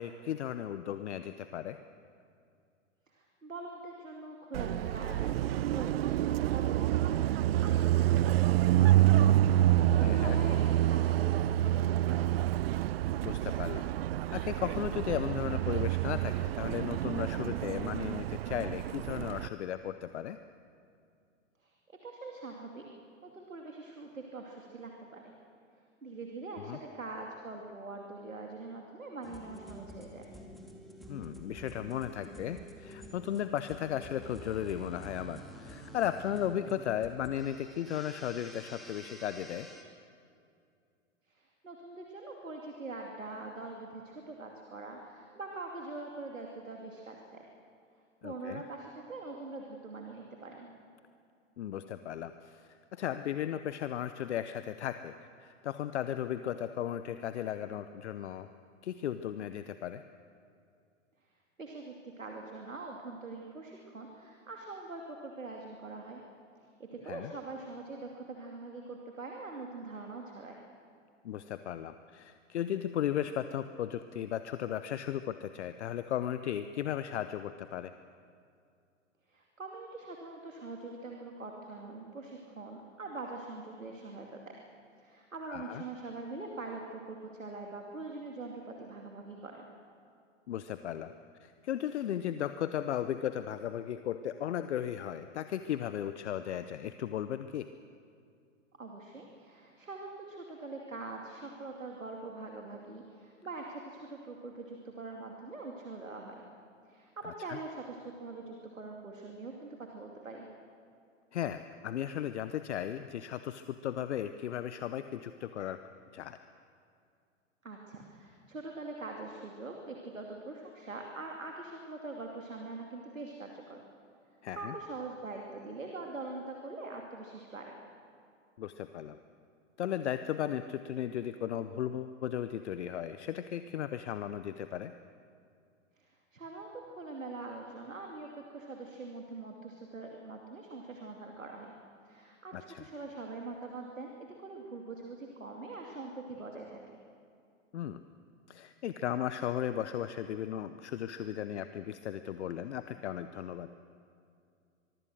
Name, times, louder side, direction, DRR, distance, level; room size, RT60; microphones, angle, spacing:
voice 1, 0.0-1.8 10.0-10.4 13.2-13.8 14.3-20.4 26.7-26.8 31.1-39.7 48.2-48.6 51.6-58.5 58.8-60.0 67.0-67.3 71.2-77.9 85.5-85.8 90.5-91.1 91.4-97.7 107.2-107.6 111.3-115.8 116.1-116.4 124.4-124.7 128.6-129.2 129.8-134.9 142.5-142.9 147.7-148.0 148.5-153.7, left 10 dB, 60° left, 11 dB, 0.9 m, -36 dB
voice 2, 3.1-9.1 9.5-12.4 21.6-22.9 23.2-25.3 26.0-30.2 41.3-47.4 48.2-50.7 61.6-66.2 66.8-70.5 79.3-84.6 85.0-89.6 98.8-106.3 106.9-110.5 117.6-123.8 124.5-127.7 136.0-136.1 136.3-141.8 142.0-144.1 144.4-146.8, right 3 dB, 85° right, 1 dB, 2.7 m, -43 dB
Car passing by, 4.5-19.5, right 13 dB, 50° right, 0.5 m, -28 dB
sound 1, 29.2-39.8, right 1 dB, ahead, 2.7 m, -49 dB
24.5 x 23.0 x 6.6 m, 2.4 s
figure-of-eight pair, 105°, 38 cm